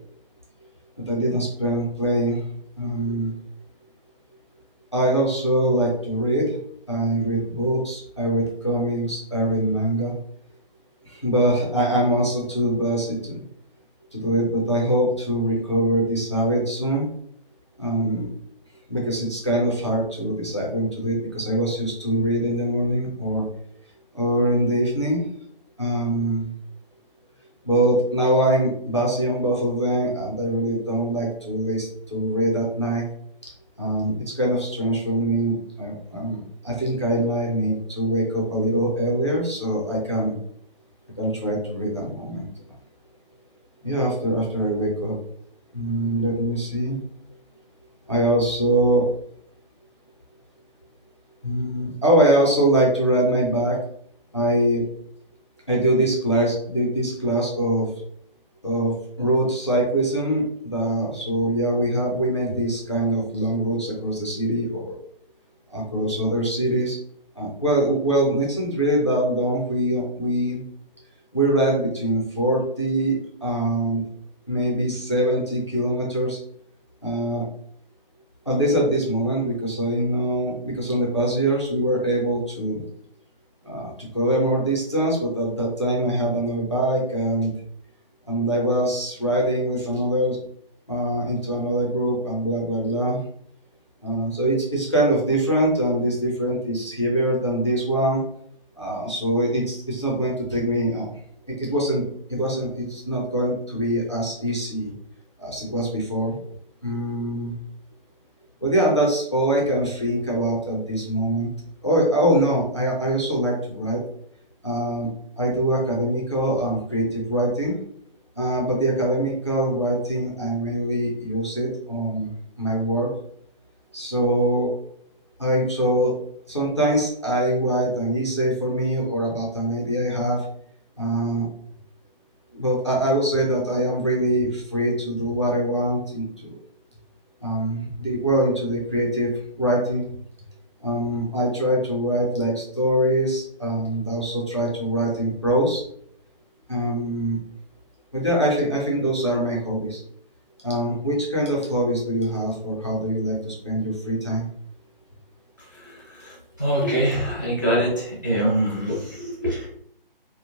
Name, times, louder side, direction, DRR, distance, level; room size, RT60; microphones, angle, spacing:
voice 1, 1.1-2.4 2.8-3.4 4.9-6.6 6.9-10.1 11.0-13.4 14.1-17.1 17.8-18.3 18.9-23.4 24.1-25.3 25.8-26.5 27.6-33.0 33.8-40.4 41.2-42.5 43.8-45.2 45.7-47.0 48.1-49.0 51.4-53.8 54.3-54.8 55.7-57.9 58.6-65.0 65.7-67.0 67.4-70.6 71.3-73.2 73.4-74.0 74.5-76.4 77.0-77.4 78.5-82.9 83.7-87.5 88.3-90.4 90.9-93.2 94.0-98.2 98.8-101.1 101.6-102.0 102.3-104.9 105.4-106.5 106.8-107.6 108.6-111.5 111.8-114.0 114.6-115.1 115.4-117.8 118.4-123.1 123.9-124.7 125.4-126.1 126.5-130.4 131.0-131.5 132.5-136.6 137.4-139.3 139.6-140.1 140.8-145.8 146.7-147.4 148.1-150.0 150.6-154.5, right 1 dB, 30° left, -4 dB, 0.4 m, -23 dB
voice 2, 155.6-159.7, equal, 20° right, -7 dB, 0.5 m, -24 dB
2.9 x 2.1 x 2.3 m, 0.66 s
figure-of-eight pair, 170°, 29 cm